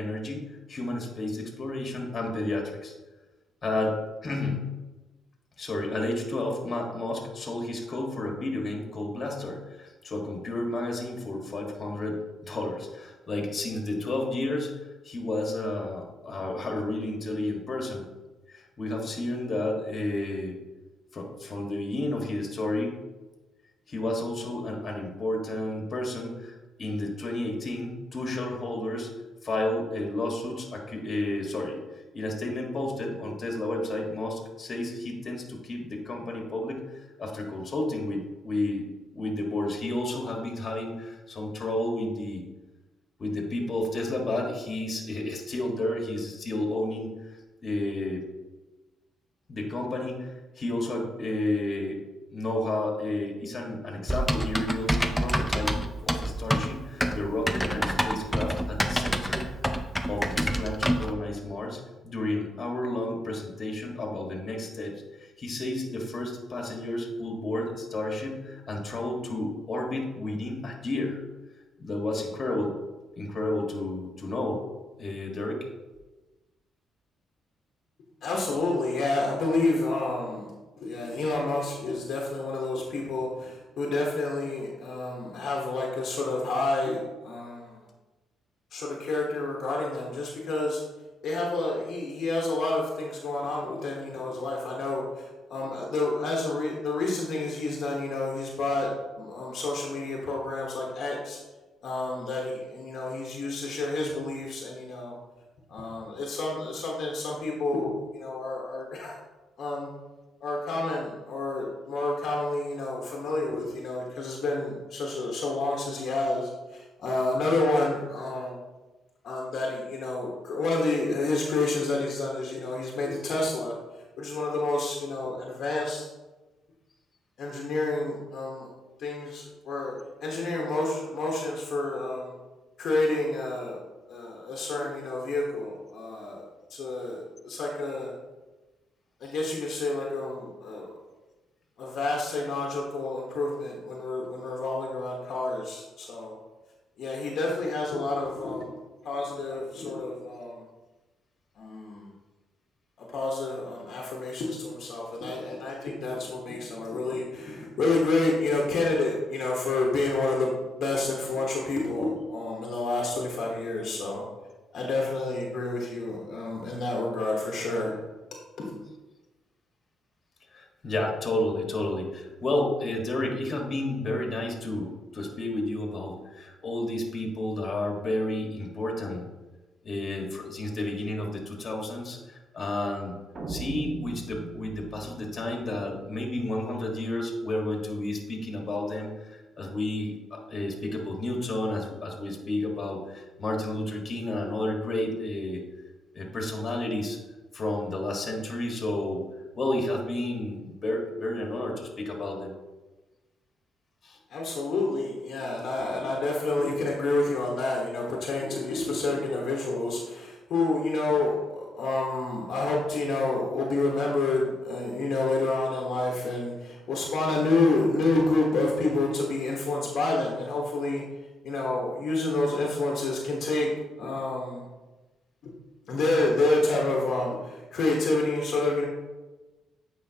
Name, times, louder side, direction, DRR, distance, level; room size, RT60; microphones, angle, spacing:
voice 1, 0.0-2.9 3.6-4.6 5.6-18.1 18.5-20.6 21.1-23.0 23.9-29.1 29.4-31.8 32.1-42.4 43.2-48.2 49.5-52.0 52.3-55.8 56.0-59.5 60.1-71.2 71.8-72.8 73.2-74.6 75.0-75.7 170.5-179.3 179.8-183.1 183.5-195.6 196.1-197.2 197.5-199.2 199.6-202.5 204.0-204.2, left 1 dB, 45° left, 1 dB, 1.5 m, -31 dB
Typing, 54.1-61.1, equal, ahead, 0.5 m, -27 dB
voice 2, 78.2-80.5 80.8-87.8 88.7-90.8 91.2-98.9 99.2-101.4 101.8-105.1 105.7-109.2 109.6-109.9 110.4-118.6 119.2-123.7 124.2-126.1 127.4-128.7 129.0-132.3 132.8-133.8 134.1-138.1 139.2-140.9 141.8-146.3 147.0-148.8 149.0-150.6 151.6-152.1 153.0-160.5 160.8-164.2 164.7-168.0 168.6-168.7 204.3-221.0 221.4-223.7 224.0-224.6 225.4-225.5 225.9-228.9, left 2 dB, 65° left, -2 dB, 1.2 m, -29 dB
sound 1, 183.3-186.4, right 4 dB, 40° right, 1.1 m, -39 dB
8.7 x 5.2 x 2.8 m, 1.1 s
cardioid pair, 90°, 0 cm